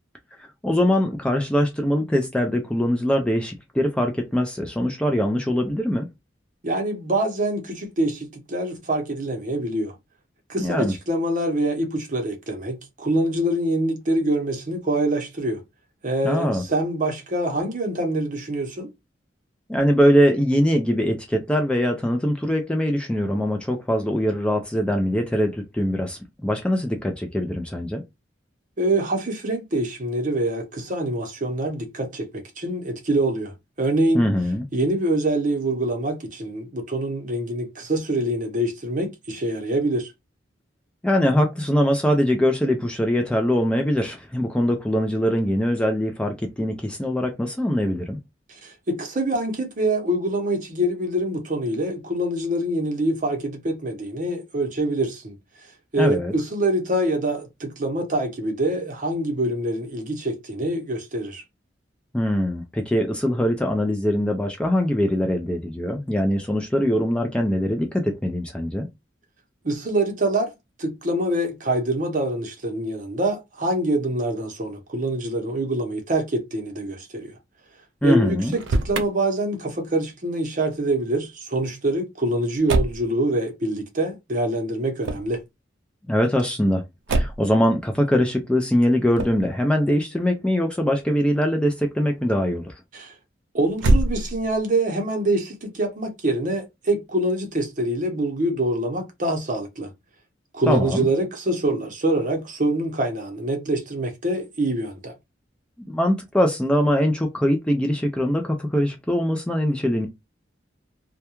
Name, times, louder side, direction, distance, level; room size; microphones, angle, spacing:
voice 1, 0.6-6.1 10.6-10.9 16.2-16.6 19.7-28.0 34.1-34.6 41.0-48.2 56.0-56.3 62.1-68.9 78.0-78.5 86.1-86.8 87.1-92.7 100.7-101.1 105.9-110.1, equal, 5° left, 0.4 m, -22 dB
voice 2, 6.6-9.9 10.5-15.6 16.0-18.9 28.8-34.3 34.7-40.1 48.5-55.4 55.9-61.4 69.6-70.5 70.8-77.3 78.0-85.4 92.9-93.1 93.5-99.9 100.5-105.1, right 1 dB, 45° right, 0.7 m, -25 dB
Motor vehicle (road), 78.4-79.1 82.7-83.1 85.0-85.4 87.1-87.5 89.1-89.5 93.7-94.6, right 2 dB, 80° right, 0.4 m, -23 dB
2.3 x 2.2 x 2.9 m
head